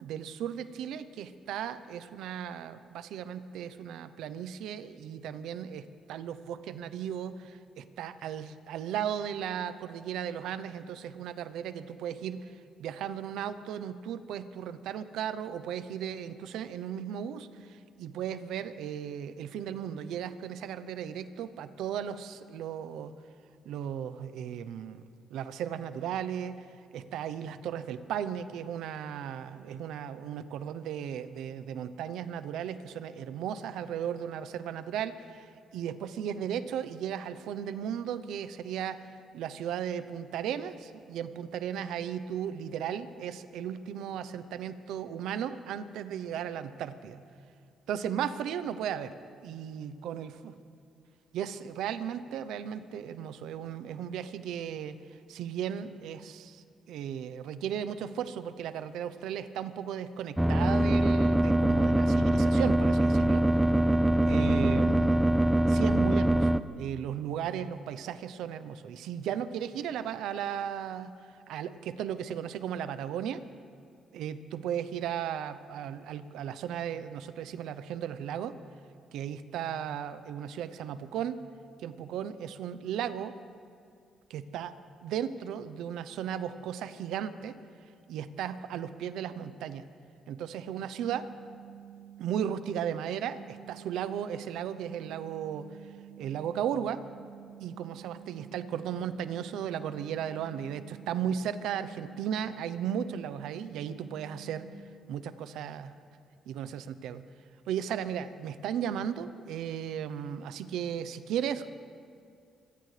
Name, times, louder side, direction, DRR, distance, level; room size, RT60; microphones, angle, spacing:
voice 1, 0.0-23.1 23.6-25.1 25.3-26.7 26.9-47.2 47.9-49.1 49.4-50.5 51.3-55.0 55.3-63.7 64.3-65.3 65.7-71.1 71.5-73.4 74.1-78.6 79.1-81.4 81.8-83.3 84.3-84.8 85.0-87.5 88.1-89.9 90.3-91.3 92.2-95.7 96.2-97.0 97.6-104.7 105.1-105.9 106.5-107.2 107.7-111.7, right 9 dB, 85° right, 13 dB, 0.7 m, -36 dB
sound 1, 60.4-66.6, right 1 dB, 5° right, 0.5 m, -23 dB
sound 2, 91.0-104.7, right 11 dB, 50° right, 1.7 m, -50 dB
25.5 x 16.5 x 3.3 m, 2.3 s
cardioid pair, 90°, 0 cm